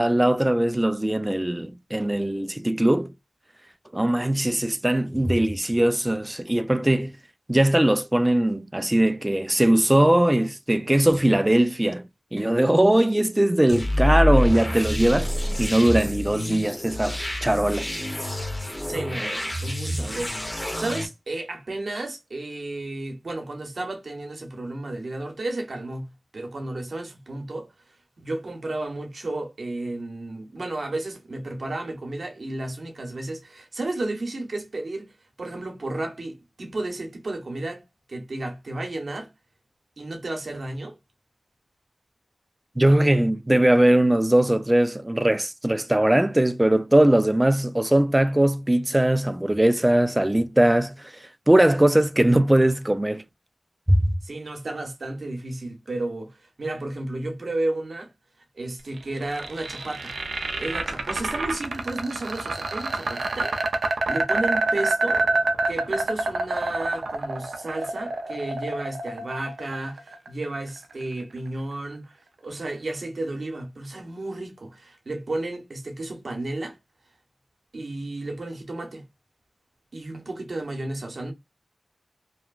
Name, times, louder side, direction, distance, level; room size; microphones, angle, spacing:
voice 1, 0.0-3.1 3.9-7.1 7.5-12.0 12.3-15.3 15.6-17.9 42.8-51.1 51.5-53.2 53.9-54.1, right 1 dB, 20° right, 0.3 m, -20 dB
sound 1, 13.7-21.1, left 1 dB, 10° left, 0.8 m, -27 dB
voice 2, 18.7-27.7 28.2-35.1 35.4-37.8 38.1-39.3 40.0-40.9 54.2-58.1 58.6-60.1 60.6-63.5 63.8-65.2 65.7-72.1 72.4-76.8 77.7-79.0 79.9-81.3, right 2 dB, 70° right, 0.9 m, -32 dB
sound 2, 59.0-71.0, right 2 dB, 90° right, 0.5 m, -27 dB
2.9 x 2.2 x 2.4 m
wide cardioid pair, 55°, 0 cm